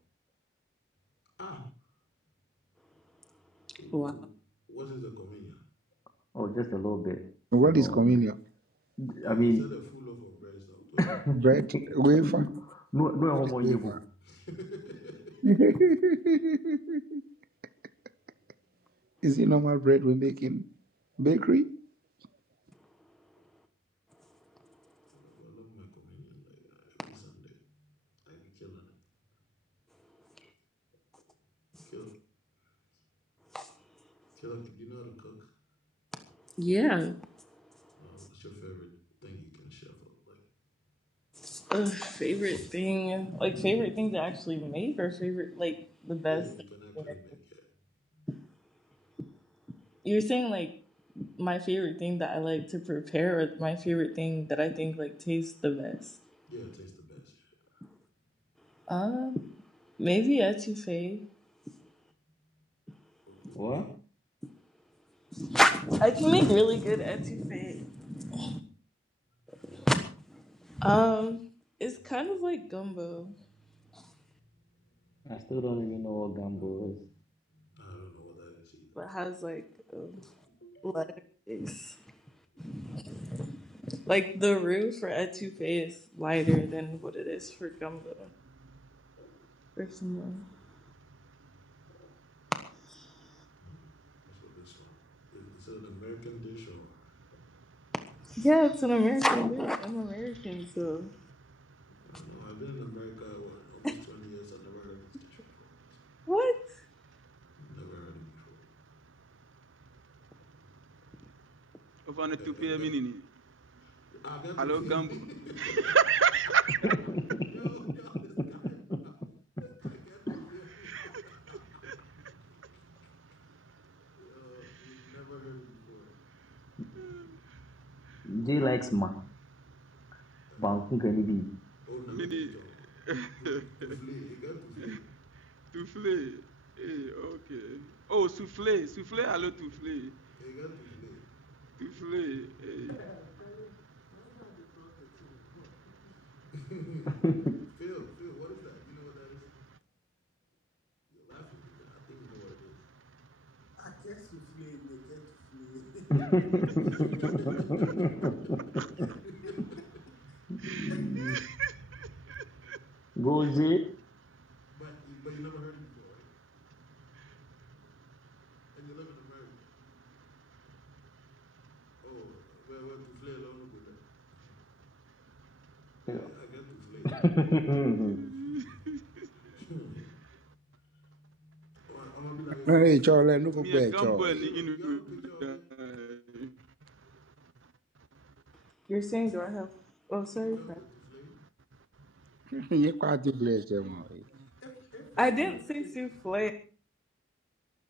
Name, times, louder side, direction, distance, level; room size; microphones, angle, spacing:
voice 1, 3.8-4.2 4.7-5.6 9.2-11.2 14.2-15.5 18.7-18.8 25.1-27.9 28.3-28.9 31.9-32.1 34.4-35.5 38.0-38.9 39.2-40.4 45.6-45.7 46.3-47.7 48.1-48.3 56.5-57.9 63.3-63.8 69.7-69.8 73.1-73.4 73.7-78.9 80.0-81.1 82.6-82.7 88.0-88.1 89.2-89.3 91.9-92.1 93.6-93.9 94.2-95.0 95.3-97.2 102.0-106.0 107.6-108.7 112.4-112.9 113.8-116.0 117.5-119.1 119.6-121.6 122.7-122.8 124.2-126.1 128.3-128.7 130.5-130.7 131.9-132.9 133.4-133.5 133.8-135.0 140.4-141.2 146.2-147.2 147.8-149.5 151.1-152.7 157.0-157.8 159.2-159.8 164.7-166.3 168.8-169.5 171.7-174.0 174.4-174.5 176.1-177.1 178.5-178.8 179.4-180.1 180.7-183.3 184.4-185.6 190.3-191.3, equal, 60° left, 7.0 m, -46 dB
voice 2, 6.3-7.2 7.5-8.2 9.0-9.6 11.0-11.3 12.2-12.5 12.9-13.9 63.5-63.8 75.2-76.9 117.1-117.2 117.5-117.7 120.3-120.4 128.2-129.1 130.6-131.5 147.2-147.5 156.1-158.6 159.0-159.1 160.7-161.4 163.2-163.8 176.1-176.2 177.0-178.2, equal, 20° left, 1.7 m, -29 dB
voice 3, 7.5-8.4 11.3-11.6 11.9-12.4 13.6-14.0 15.4-17.2 19.2-20.6 21.2-21.7 182.7-184.3 192.5-194.2, right 2 dB, 50° right, 0.7 m, -24 dB
voice 4, 36.6-37.1 41.4-45.8 46.0-46.4 47.0-47.1 48.3-48.4 50.0-50.7 51.2-56.1 58.9-59.4 60.0-61.2 65.3-68.6 69.6-70.0 70.3-70.4 70.7-71.4 71.8-73.3 73.9-74.0 79.0-79.6 79.9-80.2 80.8-81.0 81.5-81.9 82.6-83.6 83.8-88.3 89.8-90.4 92.9-93.1 98.3-101.1 103.8-103.9 106.3-106.6 188.9-189.7 190.1-190.6 195.2-196.5, equal, ahead, 1.2 m, -29 dB
voice 5, 88.2-88.8 97.3-97.6 100.2-100.6 105.8-105.9 106.2-106.3 111.1-111.2 112.0-113.2 114.6-115.1 115.6-117.0 120.8-121.1 121.5-122.0 122.2-125.2 126.5-128.3 128.8-128.9 129.6-130.4 132.1-132.5 133.1-133.9 134.8-135.0 135.4-140.4 141.7-142.9 146.1-146.5 152.0-152.1 158.8-158.9 160.6-160.9 161.2-161.7 162.3-162.8 167.0-167.1 168.5-168.6 170.3-170.4 174.4-174.5 177.9-179.6 183.5-186.5 187.0-187.2 193.8-193.9 194.4-194.5, right 5 dB, 80° right, 0.9 m, -34 dB
voice 6, 143.0-143.7 144.1-145.7 146.0-146.1 148.6-148.8 153.8-156.5 159.0-159.1 159.4-159.5 160.3-160.4 160.8-161.4 194.4-196.5, left 1 dB, 85° left, 6.0 m, -49 dB
22.5 x 12.5 x 4.5 m
head